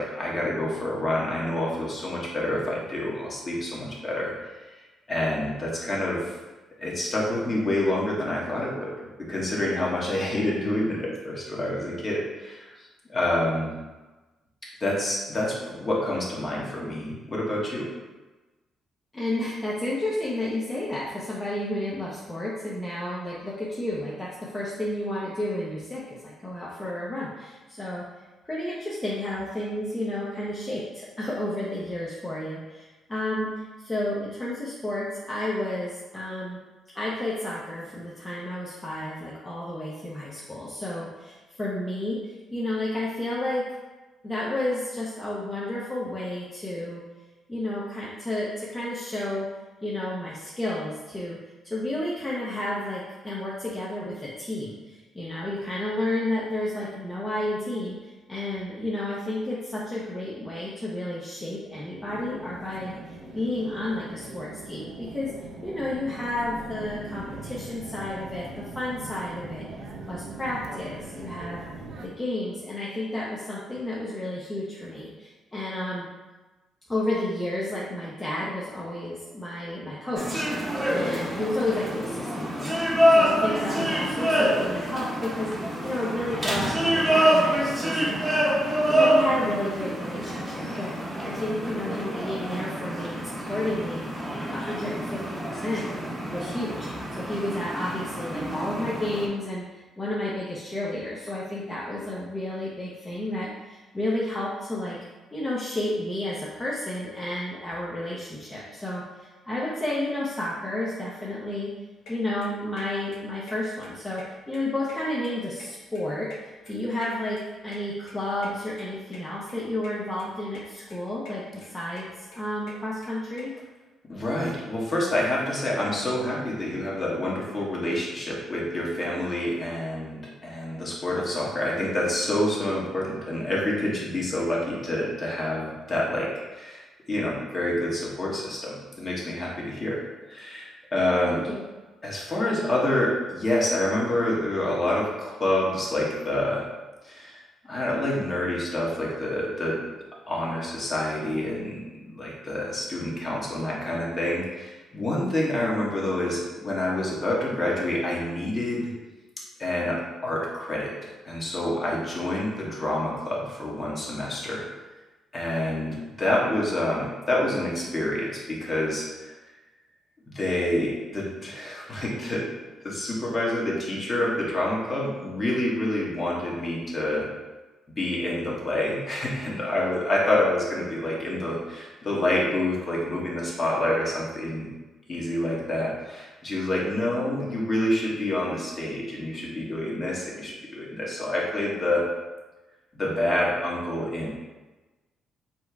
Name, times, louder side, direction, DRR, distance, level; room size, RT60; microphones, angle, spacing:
voice 1, 0.0-4.3 4.6-4.7 5.1-6.3 6.8-8.9 9.2-13.7 14.8-17.9 124.1-140.0 140.3-141.4 142.0-146.6 147.0-149.8 150.3-158.9 159.6-164.6 165.3-169.3 170.3-172.5 172.8-177.3 178.0-184.7 185.1-192.0 192.9-194.3, left 1 dB, 30° left, -4 dB, 1.3 m, -27 dB
voice 2, 19.1-28.1 28.4-36.6 36.9-43.7 44.2-47.0 47.5-49.5 49.8-65.3 65.6-69.7 70.1-71.7 72.0-76.1 76.9-82.7 83.2-85.5 85.8-90.9 91.2-95.8 96.3-105.0 105.3-111.7 112.1-123.5 141.1-141.6, left 1 dB, 15° left, -6 dB, 0.7 m, -31 dB
sound 1, 62.0-72.1, right 2 dB, 65° right, 0.6 m, -41 dB
sound 2, 80.1-99.3, equal, 20° right, 1.0 m, -26 dB
sound 3, 112.1-112.2 112.4-112.8 113.1-113.2 113.5-113.6 113.8-114.6 114.8-116.0 116.3-117.8 118.1-118.2 118.4-118.5 118.8-118.9 119.1-119.2 119.5-119.9 120.2-120.6 120.9-121.3 121.6-123.4, left 2 dB, 80° left, 1.2 m, -46 dB
4.4 x 2.2 x 4.5 m, 1.2 s
cardioid pair, 90°, 0 cm